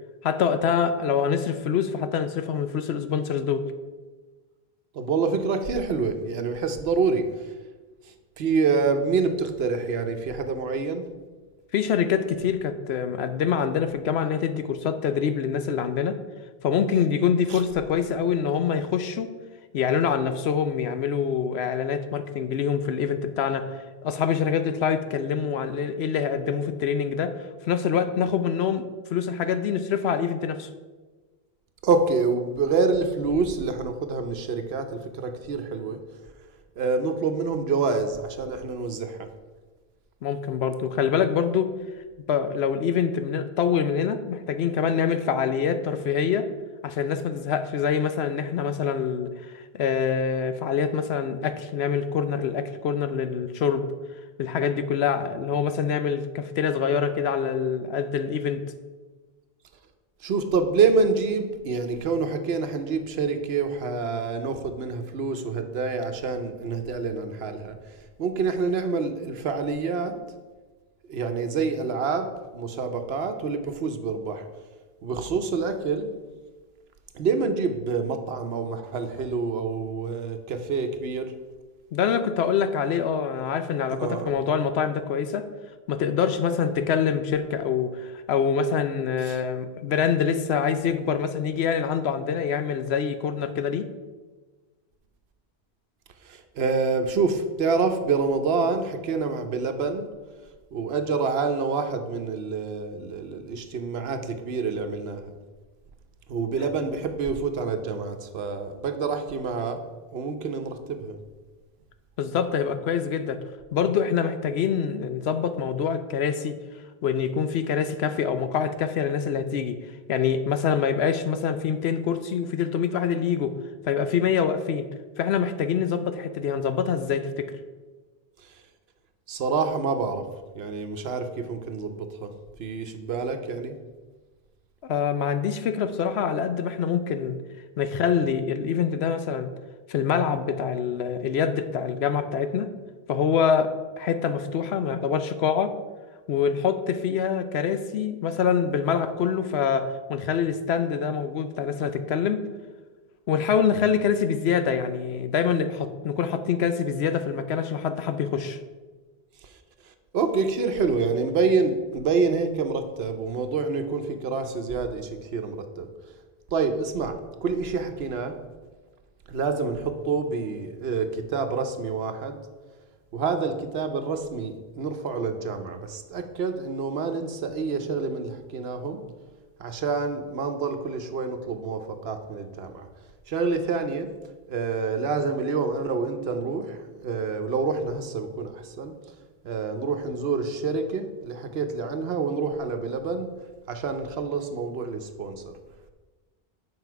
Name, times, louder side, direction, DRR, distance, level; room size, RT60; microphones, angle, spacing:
voice 1, 0.2-3.7 11.7-16.2 16.6-19.3 19.7-27.3 27.6-28.9 29.1-30.7 40.2-41.7 42.3-46.5 46.8-53.9 54.4-58.6 81.9-85.5 85.9-93.9 112.2-113.4 113.7-116.6 117.0-119.8 120.1-123.5 123.8-124.9 125.2-127.5 134.8-137.4 137.8-139.5 139.9-142.7 143.1-145.7 146.3-152.4 153.3-158.6, left 7 dB, 90° left, 10 dB, 0.9 m, -25 dB
voice 2, 4.9-7.5 8.4-11.0 17.5-17.6 31.8-36.0 36.8-39.3 60.2-70.1 71.1-72.3 72.5-74.4 75.0-76.1 77.1-81.3 83.9-84.3 89.2-89.4 96.2-100.1 100.7-105.2 106.3-109.8 110.1-111.2 129.3-130.2 130.5-132.3 132.6-133.8 159.4-159.5 160.1-165.9 166.5-168.4 169.3-172.4 173.1-179.0 179.6-182.9 183.3-184.1 184.5-188.9 189.4-193.3 193.7-195.5, right 4 dB, 75° right, 7 dB, 1.0 m, -27 dB
7.9 x 5.6 x 4.6 m, 1.3 s
omnidirectional pair, 1.0 m